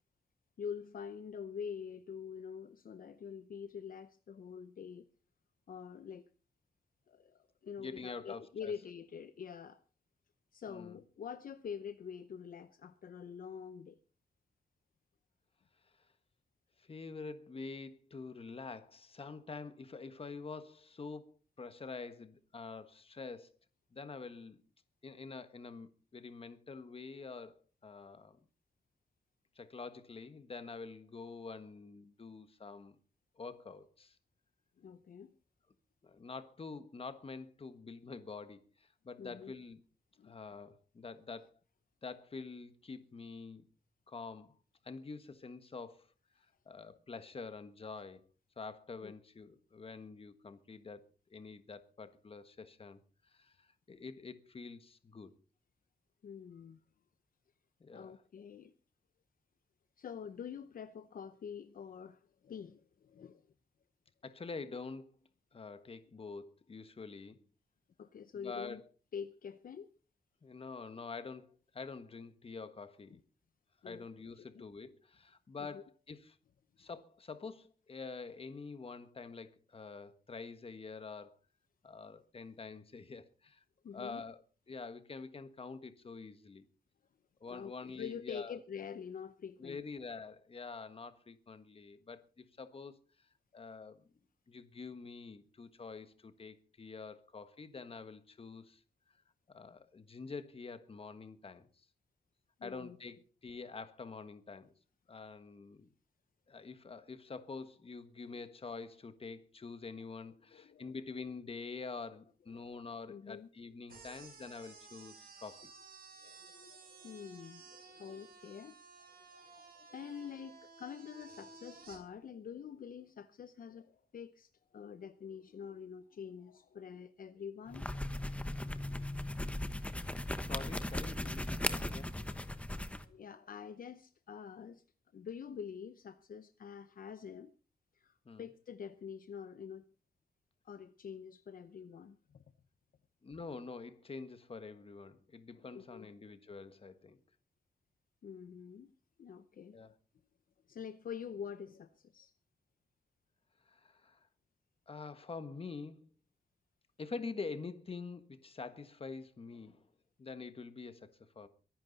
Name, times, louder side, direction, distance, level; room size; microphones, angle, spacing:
voice 1, 0.6-5.1 5.7-6.2 7.1-9.8 10.5-14.0 34.8-35.3 39.2-39.5 40.2-40.3 49.0-49.1 56.2-56.8 57.9-58.7 60.0-63.4 68.0-68.8 69.1-69.9 73.8-74.0 74.5-74.7 75.6-75.8 83.8-84.2 87.5-89.8 102.6-103.0 108.3-108.4 110.5-110.8 112.5-112.7 113.1-113.5 114.1-114.2 116.2-128.1 128.7-128.8 129.4-129.7 133.0-134.8 135.1-137.5 137.9-139.8 140.6-142.4 145.7-146.1 148.2-148.9 149.2-149.8 150.7-152.3, left 7 dB, 55° left, 0.7 m, -46 dB
voice 2, 7.8-8.7 10.7-11.0 16.8-23.5 23.9-24.6 25.0-28.4 29.5-33.0 33.4-34.2 36.0-39.8 40.2-41.6 42.0-43.7 44.1-44.5 44.8-46.1 46.6-48.3 48.6-53.0 53.3-55.3 57.8-58.2 64.2-65.1 65.5-67.4 68.3-68.8 70.4-71.5 71.7-73.2 73.8-76.4 76.8-81.4 81.8-83.6 83.9-84.4 84.7-86.6 87.4-88.6 89.6-93.0 93.5-94.1 94.5-98.8 99.5-101.7 102.6-104.7 105.1-105.9 106.5-115.7 130.4-132.1 138.2-138.5 143.2-147.2 149.7-149.9 153.6-154.2 154.9-156.0 157.0-159.8 160.2-161.5, left 4 dB, 35° left, 1.4 m, -47 dB
sound 1, 113.9-122.0, right 4 dB, 60° right, 4.9 m, -55 dB
sound 2, 127.7-133.1, left 1 dB, 5° left, 1.1 m, -38 dB
23.0 x 11.0 x 4.1 m
wide cardioid pair, 135°, 17 cm